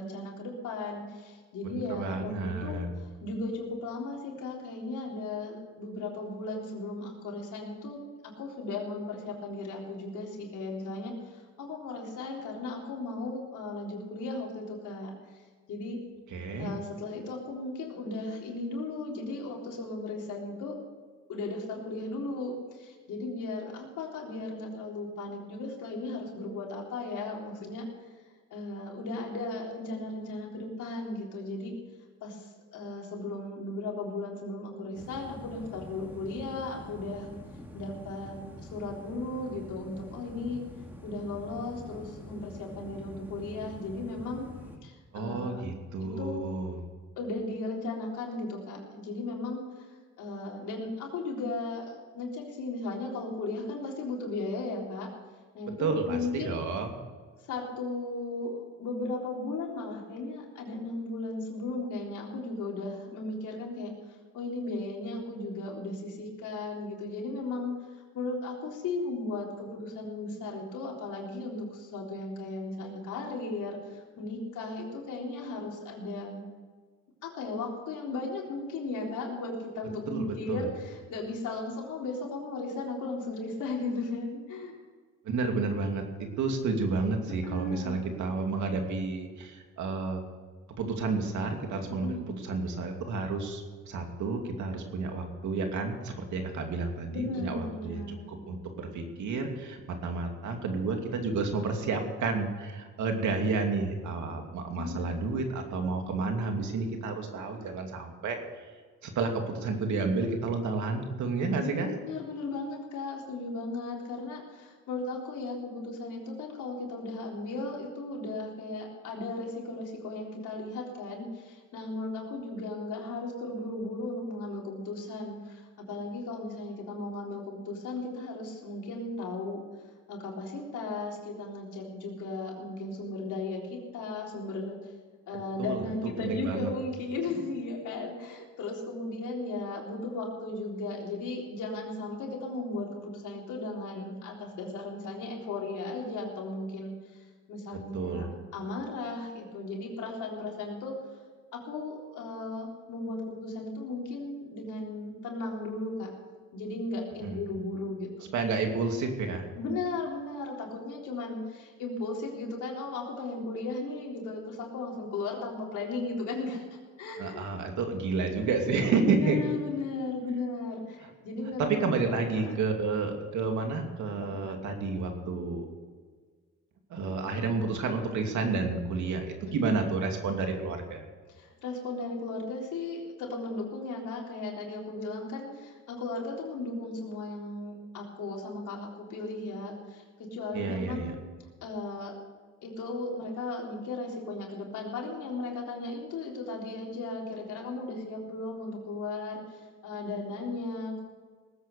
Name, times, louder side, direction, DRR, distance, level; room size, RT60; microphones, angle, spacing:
voice 1, 0.0-8.0 8.4-15.1 15.7-16.0 16.6-20.8 21.3-27.9 28.5-31.7 32.2-37.3 37.7-40.6 41.0-44.4 44.8-45.6 46.0-46.5 47.2-49.9 50.2-55.1 55.5-56.6 57.4-63.9 64.3-76.4 77.2-84.8 87.4-88.0 92.0-92.2 97.1-98.3 104.8-105.1 111.6-125.6 125.9-129.6 130.1-134.8 135.3-151.0 151.5-156.1 156.5-158.3 159.6-167.5 169.0-172.2 172.4-172.5 174.1-174.4 179.6-179.8 181.4-191.2 191.6-192.1 192.6-201.0, left 3 dB, 80° left, -1 dB, 3.8 m, -36 dB
voice 2, 1.9-2.9 16.3-16.7 45.1-46.8 55.8-56.9 80.1-80.6 85.2-90.2 90.8-108.7 109.0-111.9 135.6-136.7 147.9-148.3 157.2-157.4 158.3-159.4 167.2-169.4 171.6-175.7 176.9-181.0 190.5-191.1, right 4 dB, 75° right, 4 dB, 2.7 m, -31 dB
sound 1, 34.9-44.8, equal, 5° right, 2.6 m, -46 dB
19.0 x 8.5 x 6.7 m, 1.5 s
cardioid pair, 90°, 30 cm